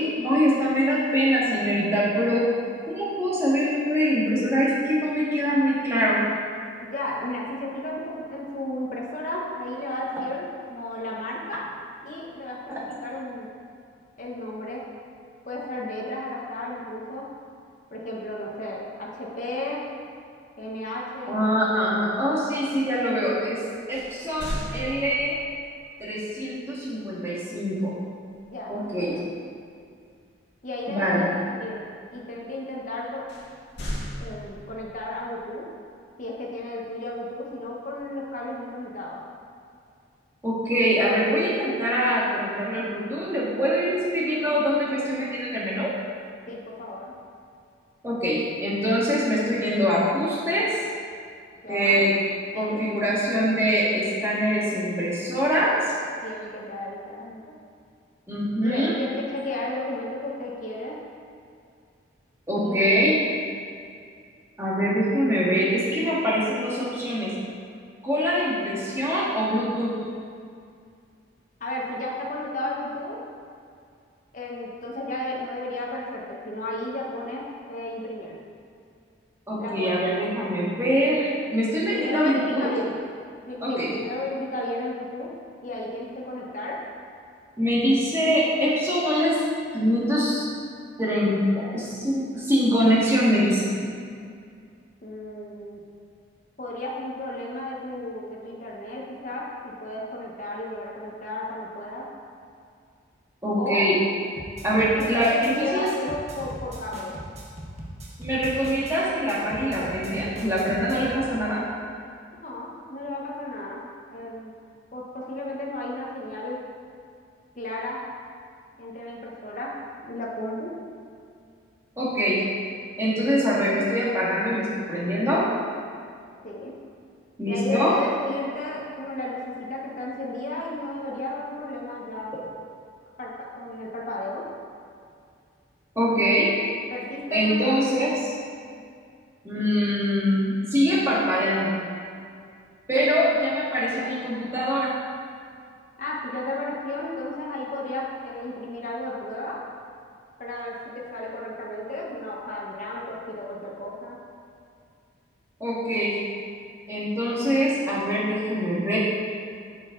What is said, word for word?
Ay, hasta me da pena, señorita, pero ¿cómo puedo saber el nombre de la impresora? Es que no me queda muy claro. Ya, mira, si te fijas en tu, en tu impresora, ahí le va a decir como la marca y le vas a especificar el, el nombre. Puede ser letras al azar incluso. Por ejemplo, no sé, H P, N H. Ah, oh, sí, sí, ya lo veo. Es Epson L trescientos cincuenta y cinco. Ya. Ok. Y ahí vale. Y tienes que intentar eh, conectar a Bluetooth. Si es que tiene el tuyo Bluetooth, si no, con los cables necesitados. Ok, a ver, voy a intentar conectarlo al Bluetooth. ¿Le puedo ir escribiendo dónde me estoy metiendo en el menú? Sí, por favor. Ok, entonces me estoy yendo a ajustes, eh, configuración de escáneres e impresoras. Sí, uh-huh. Tienes que chequear los elementos que usted quiere. Ok. A ver, déjeme ver. Es que me aparecen dos opciones. ¿Cola de impresión o Bluetooth? A ver, si ya está conectado al Bluetooth, entonces ya no debería aparecerte. Si no, ahí ya pone eh, imprimir. Ok, a ver, déjame ver. Me estoy metiendo a Bluetooth. Ok. Verifica bien el Bluetooth y ahí tienes que conectar. Me dice Epson L quinientos treinta. Sin conexión, me dice. Podría ser un problema de tu, de tu internet, quizás, si puedes conectar y volver a conectar cuando puedas. Ok. A ver, la entonces, por, por cable. ¿Me recomiendas que la apague y la prenda? ¿La prenda no le pasa nada? No, no le va a pasar nada. Eh, pues, posiblemente no hay una señal clara entre la impresora y la puerta. Ok. Entonces, a ver, me estoy apagando y me estoy prendiendo. ¿Listo? Y con la lucecita que está encendida y no debería haber problema ya con el parpadeo. Ok. Entonces, mmm, sigue parpadeando. Pero ya me apareció mi computadora. Ah, pues ya te apareció, entonces ahí podrías eh, imprimir algo de prueba para ver si te sale correctamente, una hoja de blanco, estilo cualquier cosa. Ok. Entonces, a ver, déjenme ver.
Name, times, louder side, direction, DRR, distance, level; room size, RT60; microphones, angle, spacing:
voice 1, 0.0-2.4 2.8-6.2 21.3-23.6 23.9-25.3 26.0-27.9 28.7-29.1 30.9-31.3 40.4-45.9 48.0-50.6 51.7-52.1 52.5-55.9 58.3-59.0 62.5-63.1 64.6-67.3 68.0-69.9 79.5-82.7 83.6-83.9 87.6-89.4 89.7-90.4 91.0-93.7 103.4-104.0 104.6-105.9 108.2-111.6 122.0-122.4 123.0-125.4 127.4-127.9 136.0-136.5 137.3-138.3 139.4-141.8 142.9-144.9 155.6-156.2 156.9-159.0, equal, 15° right, -7 dB, 2.0 m, -24 dB
voice 2, 6.8-11.7 12.0-13.5 14.2-14.8 15.5-17.3 17.9-19.8 20.6-21.7 28.4-29.2 30.6-31.8 32.1-33.3 34.2-35.7 36.2-39.2 46.5-47.1 51.6-52.0 52.5-52.8 56.2-57.4 58.6-61.0 62.6-63.1 71.6-73.2 74.3-78.4 79.6-80.0 81.9-83.0 83.4-85.3 85.6-86.8 95.0-95.8 96.6-102.1 103.6-103.8 104.9-107.1 112.4-113.8 114.1-114.5 114.9-116.6 117.5-118.0 118.8-119.7 120.0-120.7 126.4-126.8 127.4-132.4 133.2-134.4 136.9-137.8 143.9-144.1 146.0-149.6 150.4-154.2, left 1 dB, 45° left, -3 dB, 1.1 m, -33 dB
sound 1, 23.9-25.6 28.3-28.6 29.0-29.3 33.3-34.9, equal, 65° left, 2.1 m, -35 dB
sound 2, 104.4-105.5 105.9-109.0 109.3-111.2, right 1 dB, 35° right, 1.3 m, -40 dB
9.1 x 7.5 x 3.9 m, 2.3 s
head